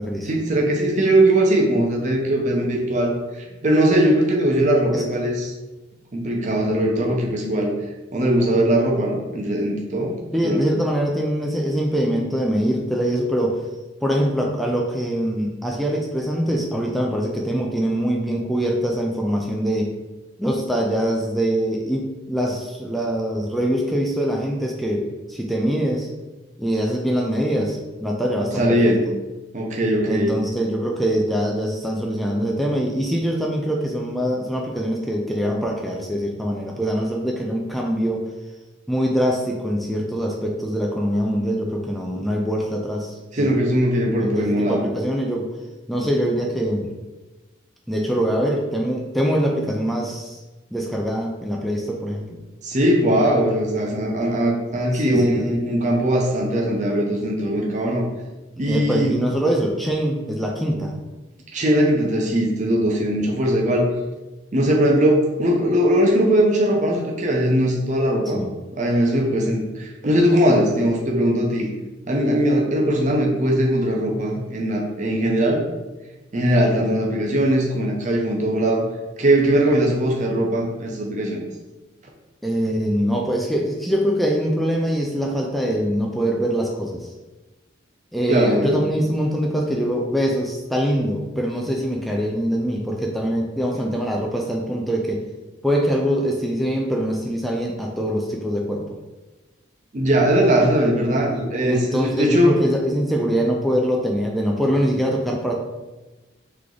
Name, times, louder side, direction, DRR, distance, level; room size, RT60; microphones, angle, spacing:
voice 1, 0.2-5.5 6.1-7.7 8.1-10.1 10.4-10.7 28.6-29.2 29.5-30.4 43.3-44.8 52.6-58.1 58.6-59.2 61.5-63.9 64.5-68.4 68.7-71.7 72.1-75.7 76.3-78.9 79.2-81.4 88.3-88.9 99.9-102.6, right 1 dB, 40° right, 0 dB, 0.7 m, -20 dB
voice 2, 10.3-13.6 14.0-19.9 20.4-26.1 26.6-29.0 30.0-38.3 38.9-43.5 44.2-45.5 45.9-46.9 47.9-50.4 50.7-52.4 54.9-55.5 58.6-61.0 68.3-68.5 82.4-87.1 88.1-95.2 95.6-98.8 101.6-105.5, equal, ahead, -1 dB, 0.3 m, -23 dB
3.4 x 3.2 x 3.8 m, 1.1 s
head